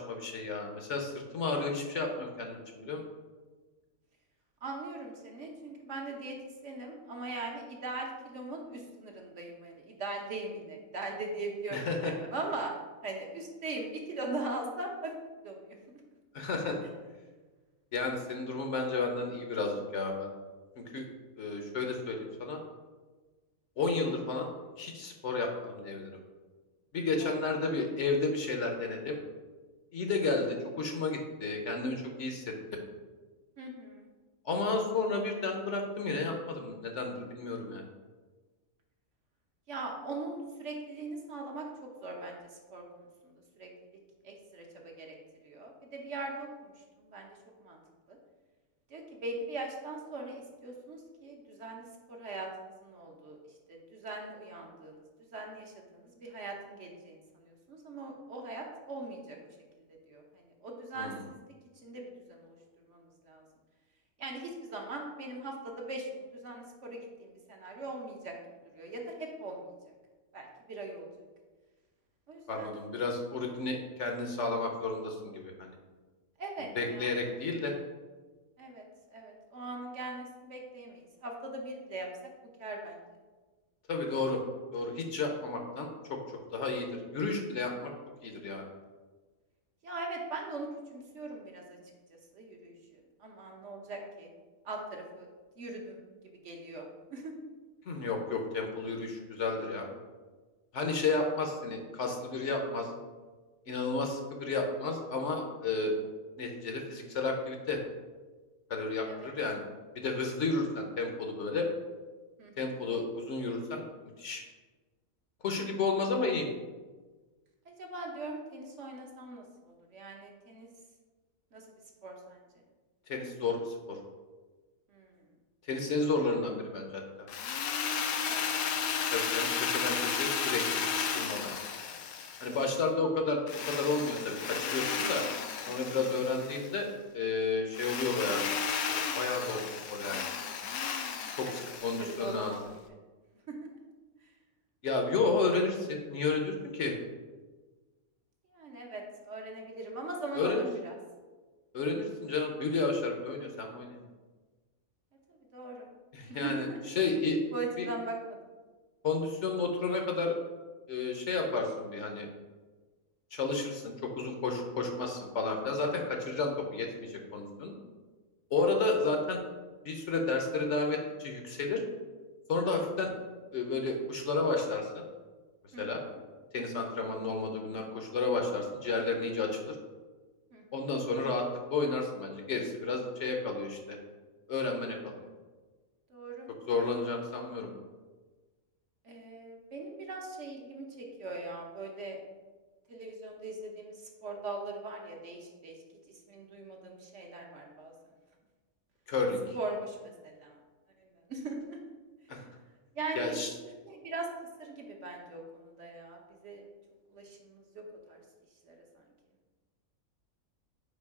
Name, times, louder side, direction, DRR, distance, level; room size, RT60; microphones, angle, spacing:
voice 1, 0.0-3.0 11.7-12.1 16.3-16.8 17.9-20.3 20.8-21.0 21.4-22.6 23.8-24.5 24.8-26.2 26.9-29.2 29.9-32.5 34.4-37.8 60.9-61.2 72.5-75.7 76.7-77.7 83.9-84.4 84.7-86.2 86.5-87.9 88.2-88.6 97.9-99.9 100.7-102.9 103.7-105.9 106.4-107.8 108.7-109.6 109.9-111.7 112.6-113.8 114.2-114.4 115.4-116.5 123.1-124.0 125.6-127.3 129.1-131.5 132.4-133.4 133.7-135.2 135.7-136.9 137.1-138.4 138.9-140.2 141.3-142.5 144.8-147.0 150.3-150.7 151.7-154.1 156.1-156.7 157.0-157.4 157.8-157.9 159.0-160.4 160.9-162.3 163.3-167.7 168.5-169.4 169.8-171.8 172.5-173.1 173.5-174.9 175.8-176.0 176.5-179.8 180.7-181.4 181.7-184.0 184.5-185.1 186.7-187.7 199.1-199.6 202.3-202.4 203.1-203.5, left 3 dB, 60° left, 3 dB, 1.1 m, -32 dB
voice 2, 4.6-6.4 6.6-12.7 13.0-15.1 15.4-16.0 27.2-27.5 33.6-34.1 39.7-43.7 44.2-45.1 45.4-47.3 47.6-47.8 48.1-48.2 48.9-53.4 53.7-55.0 55.3-59.4 60.1-61.4 61.8-62.6 62.9-63.4 64.2-68.3 68.7-69.8 70.3-71.1 72.3-72.8 76.4-77.3 78.6-78.8 79.1-82.1 82.6-83.0 89.8-91.8 92.3-94.3 94.6-95.3 95.6-96.0 96.4-97.3 109.0-109.3 112.4-112.9 117.6-120.7 121.5-121.7 122.0-122.5 124.9-125.2 128.2-128.6 136.0-136.1 141.4-141.6 141.8-142.7 143.5-143.7 144.2-144.3 148.5-150.9 155.3-155.9 156.3-156.8 157.5-158.4 175.7-176.1 180.5-180.6 186.1-186.5 189.0-192.2 192.9-195.8 196.3-197.9 199.5-200.6 201.0-201.8 202.9-203.4 203.6-204.3 204.6-206.6 207.1-208.2 208.6-209.1, right 2 dB, 60° right, 1 dB, 1.2 m, -41 dB
Drill, 127.3-132.8 133.5-136.8 137.7-142.5, left 7 dB, 80° left, 1.1 m, -34 dB
5.4 x 4.5 x 4.7 m, 1.3 s
omnidirectional pair, 1.5 m